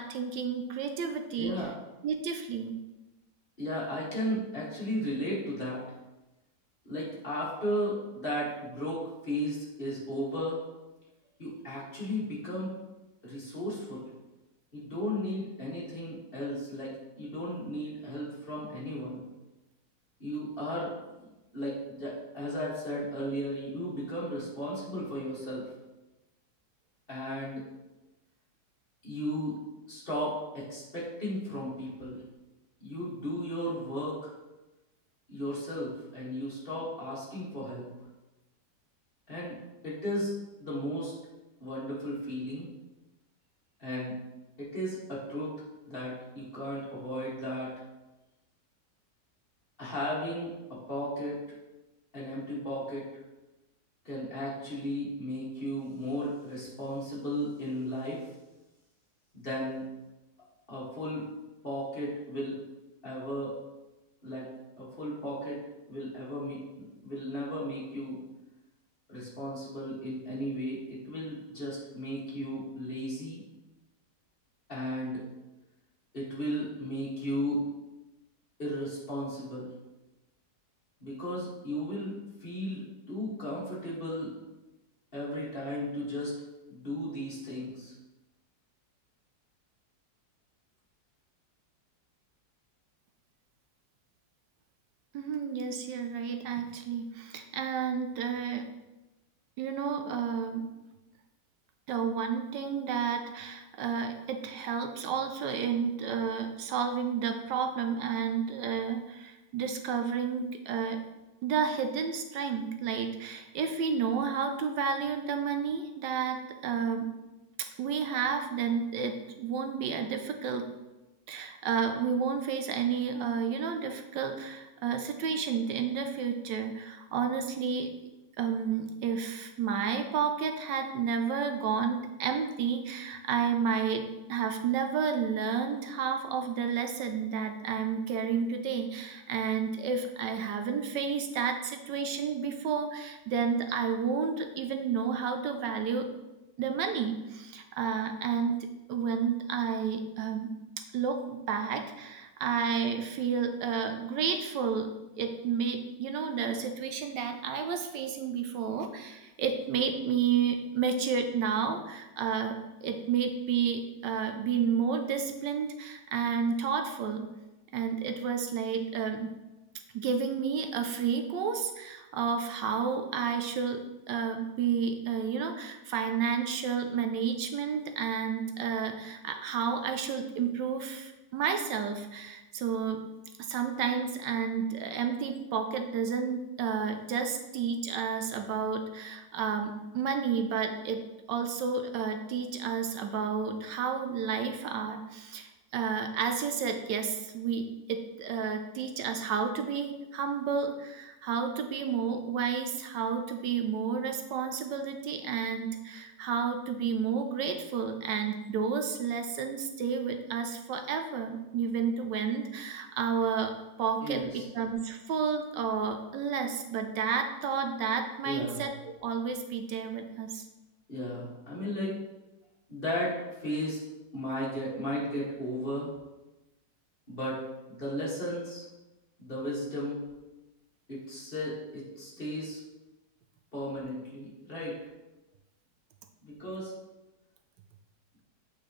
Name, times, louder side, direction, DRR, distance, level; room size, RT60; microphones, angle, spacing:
voice 1, 0.0-1.5 2.0-2.8 95.1-98.6 99.6-100.7 101.9-111.0 111.4-117.1 117.6-120.7 121.3-127.9 128.4-146.1 146.6-148.6 148.9-150.5 150.9-154.9 155.2-167.3 167.7-169.3 169.9-173.8 174.1-183.0 183.4-191.0 191.3-213.5 213.8-214.2 214.5-220.4, right 6 dB, 85° right, 5 dB, 1.3 m, -31 dB
voice 2, 1.4-1.7 3.6-5.9 6.8-10.6 11.4-12.7 13.2-14.1 14.7-19.2 20.2-20.9 21.5-25.7 27.1-27.6 29.0-29.5 29.9-32.2 32.8-34.3 35.3-37.9 39.3-39.6 39.8-40.3 40.6-41.1 41.6-42.7 43.8-44.2 44.6-45.6 45.9-47.7 49.8-51.4 52.1-53.1 54.0-58.3 59.3-59.9 60.7-61.3 61.6-62.6 63.0-63.5 64.2-64.5 64.8-65.6 65.9-68.2 69.1-73.4 74.7-75.2 76.1-77.7 78.6-79.7 81.0-84.3 85.1-86.4 86.7-87.9 214.0-214.4 218.2-218.6 220.9-222.0 222.7-223.8 224.1-225.9 227.1-227.4 227.7-228.6 229.2-230.1 230.9-232.6 233.5-234.8 236.2-236.7, equal, 30° left, -7 dB, 2.2 m, -35 dB
8.4 x 4.9 x 3.1 m, 1.0 s
omnidirectional pair, 1.9 m